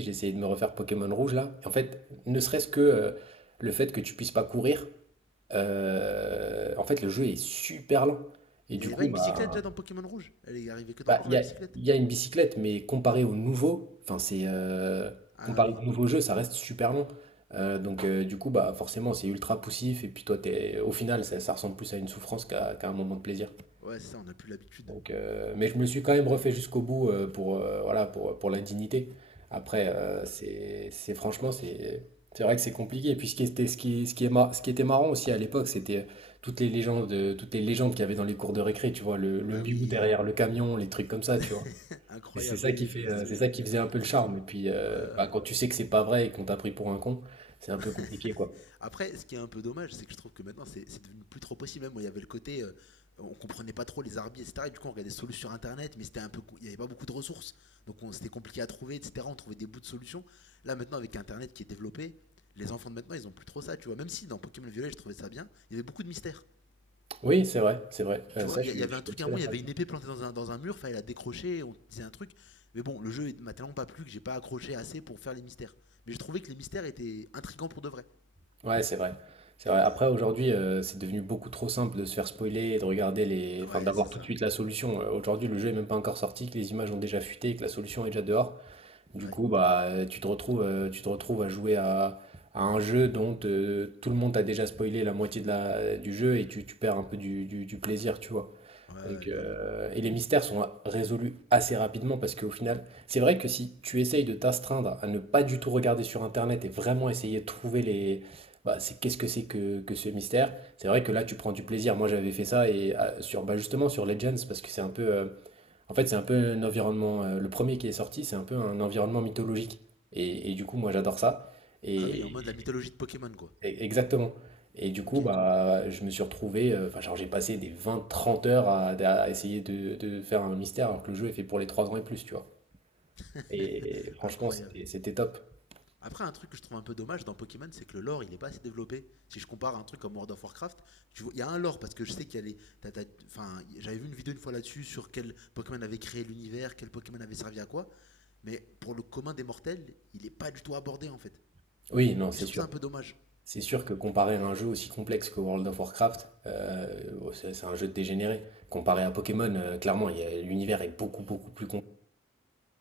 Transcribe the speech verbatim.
J'ai essayé de me refaire Pokémon Rouge là. Et en fait, ne serait-ce que euh, le fait que tu puisses pas courir, euh, en fait, le jeu est super lent. Et Il du n'y a pas coup, une bicyclette déjà bah, dans Pokémon Rouge? Elle est arrivée que dans le bah, il y la a, bicyclette? il y a une bicyclette, mais comparé au nouveau, enfin, c'est euh, Ah comparé oui. au nouveau jeu, ça reste super long. Euh, donc, euh, du coup, bah, forcément, c'est ultra poussif. Et puis, toi, t'es, au final, ça, ça ressemble plus à une souffrance qu'à qu'à un moment de plaisir. Ouais, c'est ça, on n'a plus l'habitude. Donc, euh, mais je me suis quand même refait jusqu'au bout euh, pour, euh, voilà, pour, pour la dignité. Après, euh, c'est, c'est franchement, c'est, c'est vrai que c'est compliqué. Et puis, ce qui était, ce qui, ce qui est mar- ce qui était marrant aussi à l'époque, c'était toutes les légendes, euh, toutes les légendes qu'il y avait dans les cours de récré. Tu vois, le, le Ah Miou oui, derrière le camion, les trucs comme ça, tu vois. Et c'est incroyable. ça qui fait, euh, c'est ça qui faisait un peu le charme. Et puis, euh, bah, Euh, quand tu sais que c'est pas vrai et qu'on t'a pris pour un con, c'est un peu compliqué, quoi. Après, ce qui est un peu dommage, c'est que je trouve que maintenant, c'est c'est devenu plus trop possible. Même moi, il y avait le côté, euh, on comprenait pas trop les arbitres, et cetera. Et du coup, on regardait des solutions sur Internet, mais c'était un peu, il y avait pas beaucoup de ressources, donc on- c'était compliqué à trouver, et cetera. On trouvait des bouts de solutions. Là, maintenant, avec Internet qui est développé, les enfants de maintenant, ils ont plus trop ça, tu vois. Même si dans Pokémon Violet, je trouvais ça bien, il y avait beaucoup de mystères. Oui, c'est vrai, c'est vrai. Tu Euh, vois, ça, il y, je a- il y suis, je avait un suis truc, à un assez moment, il y d'accord avait avec une toi. épée plantée dans un, dans un mur, fallait la décrocher, on disait un truc. Mais bon, le jeu m'a tellement pas plu que j'ai pas accroché assez pour faire les mystères. Mais je trouvais que les mystères étaient intrigants pour de vrai. Ouais, c'est vrai. C'est vrai. Après, aujourd'hui, euh, c'est devenu beaucoup trop simple de se faire spoiler et de regarder les, enfin, Ouais, c'est d'avoir tout de ça. suite la solution. Euh, Aujourd'hui, le jeu est même pas encore sorti, que les images ont déjà fuité et que la solution est déjà dehors. Du Ouais. coup, bah, euh, tu te retrouves, euh, tu te retrouves à jouer à, à un jeu dont euh, tout le monde t'a déjà spoilé la moitié de la, du jeu et tu, tu perds un peu du, du- du plaisir, tu vois. Ouais, Donc, ouais, non, mais. euh, et les mystères sont résolus assez rapidement parce qu'au final, c'est vrai que si tu essayes de t'astreindre à ne pas du tout regarder sur Internet et vraiment essayer de trouver les, bah, c'est qu'est-ce que c'est que, que ce mystère, c'est vrai que là tu prends du plaisir. Moi j'avais fait ça et ah, sur, bah, justement sur Legends parce que c'est un peu, euh, en fait c'est un peu un environnement, euh, le premier qui est sorti, c'est un peu un environnement mythologique et, et du coup moi j'adore ça Ah oui, en mode la et, mythologie de Pokémon, quoi. et- Exactement. Et du coup, Ok. bah, je me suis retrouvé, euh, enfin, genre, j'ai passé des vingt trente heures à, à essayer de, de faire un mystère alors que le jeu est fait pour les trois ans et plus, tu vois. Et franchement, Incroyable. c'était c'était top. Après, un truc que je trouve un peu dommage dans Pokémon, c'est que le lore, il est pas assez développé. Si je compare à un truc comme World of Warcraft, tu vois, il y a un lore parce que je sais qu'il y a les. t'as- t'as- Enfin, j'avais vu une vidéo une fois là-dessus sur quel Pokémon avait créé l'univers, quel Pokémon avait servi à quoi. Mais pour le commun des mortels, il est pas du tout abordé en fait. Oui, non, Et je c'est trouve ça sûr. un peu dommage. C'est sûr que comparé à un jeu aussi complexe que World of Warcraft, euh, oh, c'est c'est un jeu de dégénéré. Comparé à Pokémon, euh, clairement, il y a- l'univers est beaucoup, beaucoup plus complexe.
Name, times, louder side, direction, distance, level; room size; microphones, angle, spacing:
voice 1, 0.0-4.9 5.5-8.3 8.7-9.6 11.1-11.5 11.8-15.2 15.5-23.5 24.9-32.0 32.3-41.6 42.3-48.0 48.2-48.5 67.1-68.8 69.3-69.5 78.6-115.3 115.9-119.7 120.1-122.3 123.6-124.4 124.7-132.5 133.5-135.4 151.9-152.7 153.5-161.8, right 2 dB, 35° right, 0.9 m, -29 dB
voice 2, 8.8-11.5 15.4-15.8 23.8-24.9 39.4-40.1 41.2-43.4 44.0-44.2 44.8-45.3 47.8-48.4 48.8-62.1 62.6-66.4 68.4-75.7 76.1-78.0 83.6-84.3 89.2-89.4 98.9-99.5 122.0-123.5 125.0-125.3 133.2-133.7 133.9-134.7 136.0-139.0 139.3-148.2 148.4-151.3 152.3-153.1, left 3 dB, 80° left, 1.0 m, -40 dB
27.0 x 14.0 x 8.6 m
head